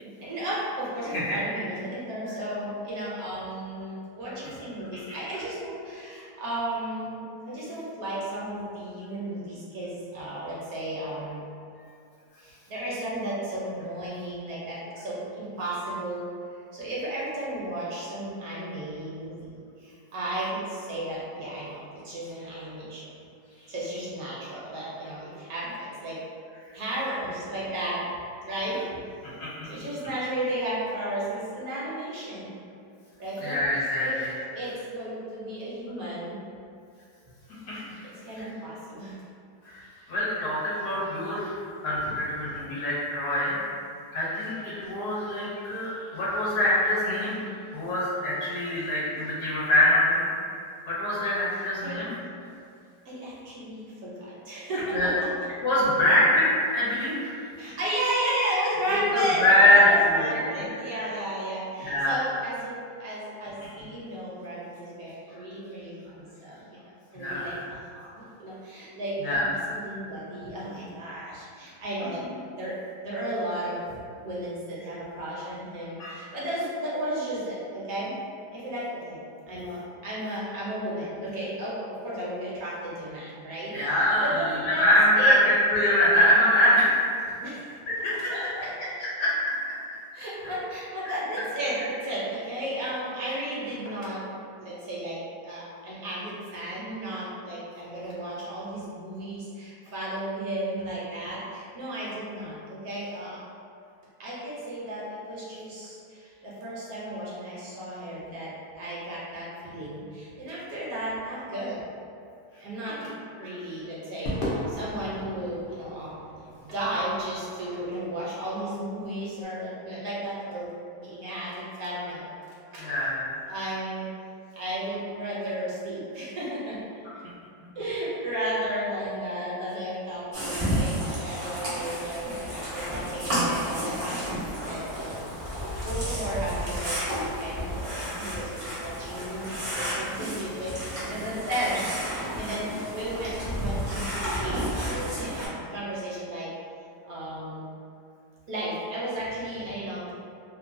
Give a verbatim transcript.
And of, of course, I'm very limited in terms of, you know, um, watching some movies. I, I just don't, um, I just don't like some of the human movies because, uh, let's say, um, there are some that's so annoying, like that, so impossible. So if every time I watch some anime movie, I would say that yeah, I know it's just an animation, so it's just natural that you know it happens, like powers like that, right? So it's just naturally they have powers because it's an animation, right? But Yeah, if exactly. it's going to be a human, it's kind of impossible. Well, talking about your unfavorite movie, like Troy, I think it was like, uh, what was the actress name who was actually like you became a fan of him? What was that actress I name? I actually forgot. Uh, it was Brad Pitt, I believe. Ah, yeah, yeah, yeah. It was It Brad was Pitt. Yeah, Brad it was Pitt, Brad Pitt. right? Yeah, yeah, yeah. Yeah. So as you as as you know, Brad Pitt is very really pretty handsome. You know, really Yeah. like a hunk. You know, like Yeah. the slim body. Oh my gosh, I know. Like there there are a lot of women's that have a crush on him, but that's that was just it. Okay, I feel like okay. I'm a I'm a I'm a woman. Okay, of, of course I will be attracted to a man, right? Yeah. But that's Even that's I'm it. attracted to him, and I'm a man. but but that, that's it that's it okay um I really did not, let's say, like uh, an avid fan, not like I'm gonna watch all his movies, follow him like that. No, I did not. Okay, uh I can say that it was just the first time I watched and I saw him that I got that feeling. Then after that, I'm good. I'm not really, let's say, someone who will, you know, um, dive just to, you know, watch all his movies or li- like that, or being an avid fan. No, Yeah. I'm. I would rather sleep rather than that. As I've talked to my my other coworker, they can say that they're not that happy instead of those who are happy with that kind of movies, watching movies with with with themselves. And then we went went into a conversation conversation like um life. I was actually uh, you know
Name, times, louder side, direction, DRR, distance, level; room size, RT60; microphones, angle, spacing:
voice 1, 0.0-11.4 12.4-16.2 16.7-19.5 19.8-23.1 23.7-26.2 26.7-28.0 28.4-29.0 29.7-32.5 33.2-33.6 34.0-36.4 38.2-39.2 51.5-52.0 53.0-55.1 57.3-72.2 72.5-78.1 78.5-79.2 79.5-84.9 85.2-85.4 87.4-87.8 88.3-88.9 90.1-94.2 94.6-95.2 95.4-103.4 104.2-111.8 112.6-113.1 113.4-116.1 116.6-122.3 122.7-122.8 123.5-124.1 124.6-126.8 127.8-135.2 135.8-141.8 142.4-146.5 147.1-147.6 148.5-150.1, right 1 dB, 70° right, -7 dB, 1.0 m, -34 dB
voice 2, 1.0-1.4 4.9-5.0 29.4-29.5 33.4-34.3 37.7-38.0 38.4-38.5 39.6-39.8 40.1-41.5 41.8-43.6 44.1-47.4 47.7-50.2 50.8-52.1 54.9-55.1 55.6-56.5 56.7-57.4 59.1-60.3 60.6-61.1 61.8-62.2 63.8-63.9 67.1-67.6 69.2-69.5 76.0-76.2 83.7-86.9 87.9-88.3 89.0-89.5 91.0-91.1 101.1-101.2 113.4-113.5 122.8-123.3, left 1 dB, 65° left, -9 dB, 1.1 m, -24 dB
Crowd / Fireworks, 114.3-118.7, equal, 80° left, 0.5 m, -36 dB
sound 1, 130.3-145.5, equal, 45° right, 0.4 m, -32 dB
2.8 x 2.1 x 2.5 m, 2.5 s
omnidirectional pair, 1.8 m